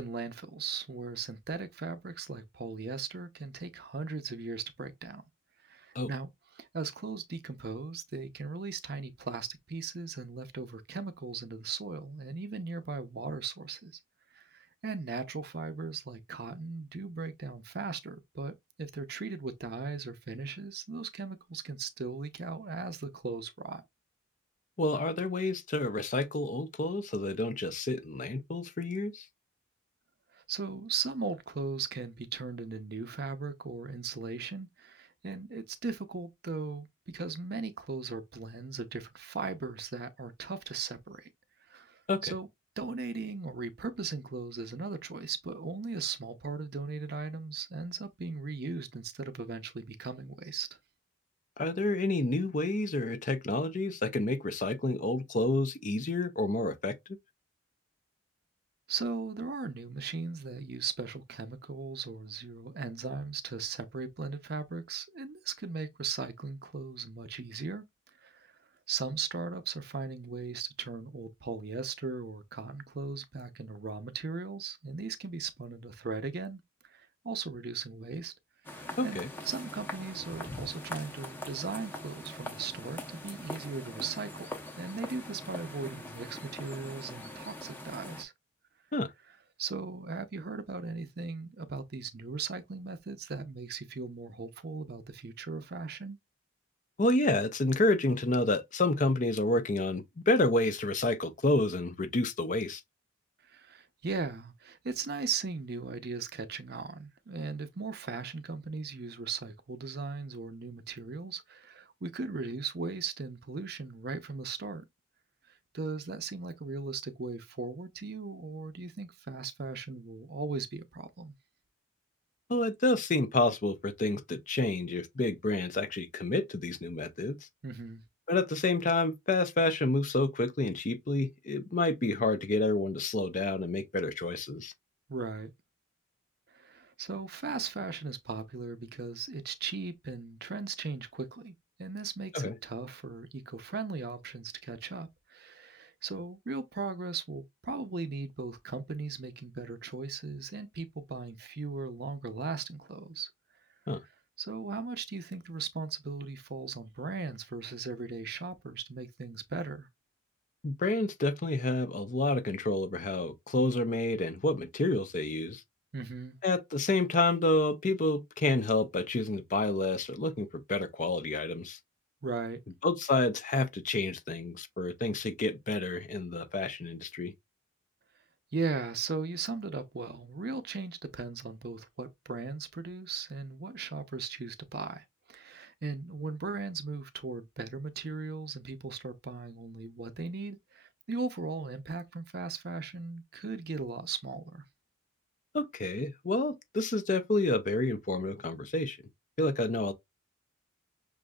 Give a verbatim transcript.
in landfills, where synthetic fabrics like polyester can take hundreds of years to break down. Oh, Now, as clothes decompose, they can release tiny plastic pieces and leftover chemicals into the soil and even nearby water sources. And natural fibers like cotton do break down faster, but if they're treated with dyes or finishes, those chemicals can still leak out as the clothes rot. well, are there ways to recycle old clothes so they don't just sit in landfills for years? So, some old clothes can be turned into new fabric or insulation, and it's difficult though because many clothes are blends of different fibers that are tough to separate. Okay. So, donating or repurposing clothes is another choice, but only a small part of donated items ends up being reused instead of eventually becoming waste. Are there any new ways or technologies that can make recycling old clothes easier or more effective? So, there are new machines that use special chemicals or zero enzymes to separate blended fabrics, and this could make recycling clothes much easier. Some startups are finding ways to turn old polyester or cotton clothes back into raw materials, and these can be spun into thread again, also reducing waste. And Okay. some companies are also trying to design clothes from the start to be easier to recycle, and they do this by avoiding mixed materials and toxic dyes. Huh. So, have you heard about anything about these new recycling methods that makes you feel more hopeful about the future of fashion? Well, yeah, it's encouraging to know that some companies are working on better ways to recycle clothes and reduce the waste. Yeah, it's nice seeing new ideas catching on. And if more fashion companies use recyclable designs or new materials, we could reduce waste and pollution right from the start. Does that seem like a realistic way forward to you, or do you think fast fashion will always be a problem? Well, it does seem possible for things to change if big brands actually commit to these new methods. Hmm. But at the same time, fast fashion moves so quickly and cheaply, it might be hard to get everyone to slow down and make better choices. Right. So, fast fashion is popular because it's cheap and trends change quickly, and this makes Okay. it tough for eco friendly options to catch up. So, real progress will probably need both companies making better choices and people buying fewer, longer lasting clothes. Huh. So, how much do you think the responsibility falls on brands versus everyday shoppers to make things better? Brands definitely have a lot of control over how clothes are made and what materials they use. Hmm. At the same time, though, people can help by choosing to buy less or looking for better quality items. Right. Both sides have to change things for things to get better in the fashion industry. Yeah, so you summed it up well. Real change depends on both what brands produce and what shoppers choose to buy. And when brands move toward better materials and people start buying only what they need, the overall impact from fast fashion could get a lot smaller. Okay, well, this is definitely a very informative conversation. I feel like I know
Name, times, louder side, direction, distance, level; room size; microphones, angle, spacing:
voice 1, 0.0-5.2 5.6-13.9 14.3-18.5 18.8-23.8 30.3-41.3 41.7-42.5 42.8-50.7 58.9-67.8 68.2-68.5 68.9-78.3 78.8-79.2 79.4-84.5 84.8-88.3 89.6-96.2 103.4-114.8 115.7-121.3 127.6-128.0 135.1-135.5 136.5-153.3 154.4-159.9 165.9-166.4 172.2-172.6 178.5-194.6, right 4 dB, 50° right, 0.6 m, -38 dB
voice 2, 24.8-29.3 42.1-42.3 51.6-56.9 79.0-79.3 88.9-89.1 97.0-102.8 122.5-127.4 128.3-134.7 142.3-142.6 153.9-154.0 160.6-165.6 166.4-171.8 172.8-177.3 195.5-199.0 199.4-199.9, left 2 dB, 40° left, 0.5 m, -29 dB
sound 1, 78.6-88.2, left 1 dB, 10° left, 0.7 m, -43 dB
6.1 x 2.6 x 2.3 m
head